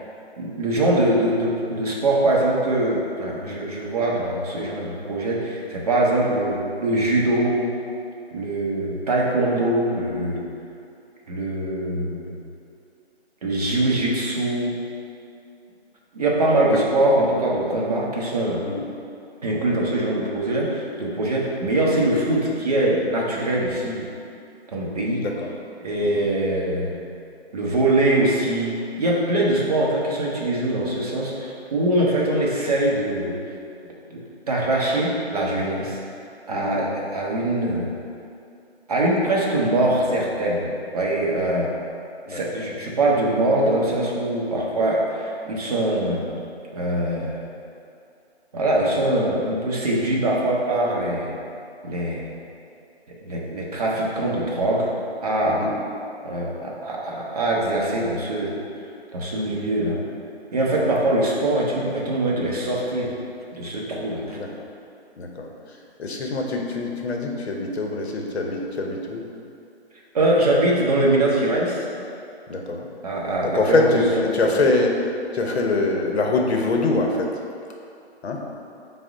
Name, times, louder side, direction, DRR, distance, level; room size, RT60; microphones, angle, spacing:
voice 1, 0.4-7.7 8.3-10.5 11.3-12.4 13.4-14.8 16.1-18.6 19.4-24.1 24.7-25.3 25.8-27.0 27.5-33.4 34.1-36.0 36.5-37.9 38.9-40.7 40.9-41.7 42.3-46.3 46.7-47.4 48.5-51.3 51.8-52.3 53.2-54.9 55.2-55.7 56.2-58.5 59.1-60.0 60.5-63.1 63.5-64.4 70.1-71.9 73.0-74.2 74.5-74.6, right 1 dB, 35° right, -4 dB, 0.6 m, -23 dB
voice 2, 25.2-25.5 26.0-26.3 36.5-36.8 41.5-41.6 42.3-42.7 55.4-55.7 60.7-60.9 64.3-64.5 65.2-65.5 66.0-69.2 72.5-72.9 73.4-75.0 75.3-77.3 78.2-78.4, left 3 dB, 70° left, 1 dB, 0.6 m, -24 dB
4.4 x 2.0 x 3.7 m, 2.5 s
hypercardioid pair, 155°, 33 cm